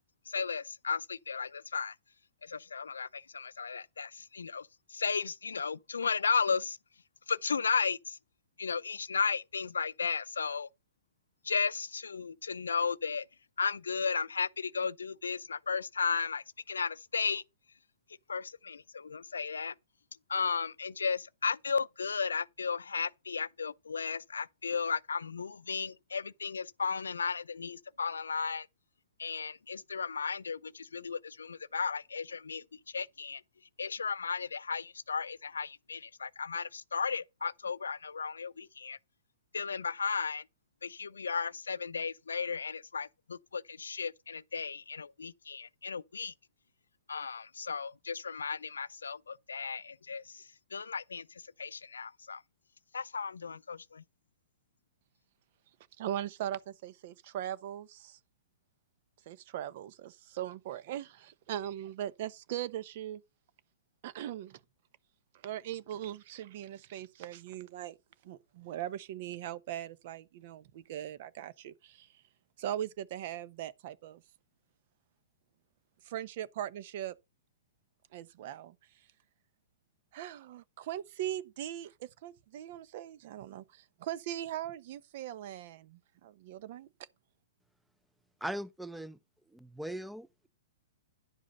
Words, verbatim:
say less. I'll sleep there. Like, that's fine. And so she said, oh my God, thank you so much. Like that. That's, you know, saves, you know, two hundred dollars for two nights, you know, each night, things like that. So just to, to know that I'm good. I'm happy to go do this. My first time, like speaking out of state, first of many. So we're going to say that. Um, and just, I feel good. I feel happy. I feel blessed. I feel like I'm moving. Everything is falling in line as it needs to fall in line. And it's the reminder, which is really what this room is about. Like as your midweek check-in, it's your reminder that how you start isn't how you finish. Like I might have started October. I know we're only a weekend, feeling behind, but here we are seven days later. And it's like, look what can shift in a day, in a weekend, in a week. Um, so just reminding myself of that and just feeling like the anticipation now. So that's how I'm doing, Coach Lee. I want to start off and say safe travels. Safe travels. That's so important. Um, but that's good that you are able to be in a space where you like whatever she need help at. It's like, you know, we good. I got you. It's always good to have that type of friendship, partnership as well. Quincy D. Is Quincy D on the stage? I don't know. Quincy, how are you feeling? I'll yield the mic. I am feeling well.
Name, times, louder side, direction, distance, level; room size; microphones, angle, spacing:
voice 1, 0.3-1.9 2.4-6.8 7.3-8.2 8.6-10.7 11.4-13.3 13.6-17.4 18.3-19.7 20.3-28.7 29.2-33.4 33.8-39.0 39.5-40.4 40.8-46.3 47.1-51.3 51.6-52.4 52.9-54.0, left 5 dB, 90° left, 0.5 m, -34 dB
voice 2, 56.0-58.2 59.3-63.2 64.0-64.6 65.4-68.0 68.2-72.1 72.6-74.2 76.0-77.1 78.1-78.7 80.1-86.9, right 11 dB, 55° right, 0.9 m, -40 dB
voice 3, 88.4-89.2 89.5-90.5, right 1 dB, 5° right, 0.6 m, -39 dB
10.5 x 5.0 x 5.4 m
hypercardioid pair, 120°, 0 cm